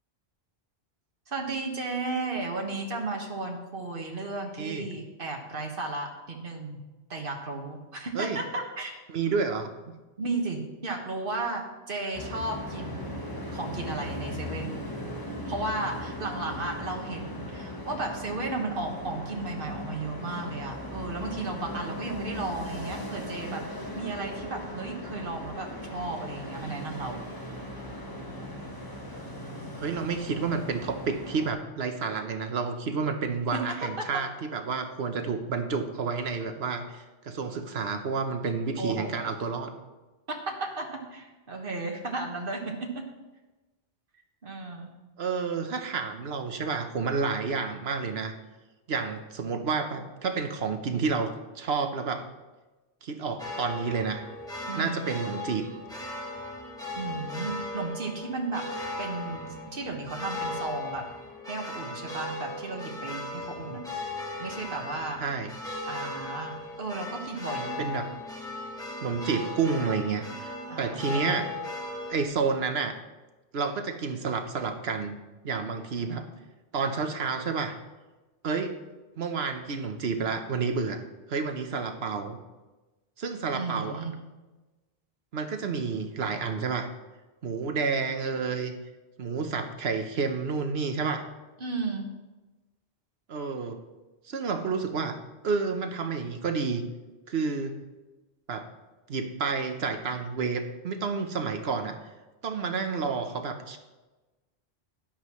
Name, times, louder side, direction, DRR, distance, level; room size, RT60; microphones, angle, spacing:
voice 1, 1.3-6.8 7.1-9.0 10.2-13.1 13.5-14.8 15.5-27.2 33.5-34.2 38.8-39.2 40.3-43.1 44.4-44.9 54.7-55.1 57.0-58.7 59.0-61.1 61.5-63.8 64.4-65.2 65.8-67.8 70.7-71.3 83.5-84.1 91.6-92.0, right 3 dB, 60° right, 1 dB, 1.7 m, -34 dB
voice 2, 9.1-9.7 29.8-39.7 45.2-48.3 48.9-52.3 53.0-54.2 54.8-55.7 65.2-65.5 67.8-68.0 69.0-71.5 72.1-72.9 73.5-75.2 75.4-76.2 76.7-77.7 78.4-78.7 79.2-81.0 81.3-82.4 83.2-84.0 85.3-86.9 87.4-88.7 89.2-91.3 93.3-93.8 94.3-95.2 95.4-96.8 97.3-97.8 98.5-98.7 99.1-102.0 102.4-103.8, right 5 dB, 75° right, 7 dB, 1.2 m, -30 dB
sound 1, 12.1-31.5, left 1 dB, 20° left, 1.2 m, -38 dB
sound 2, 53.4-72.2, left 2 dB, 5° left, 1.7 m, -37 dB
13.5 x 10.0 x 3.1 m, 1.2 s
omnidirectional pair, 1.1 m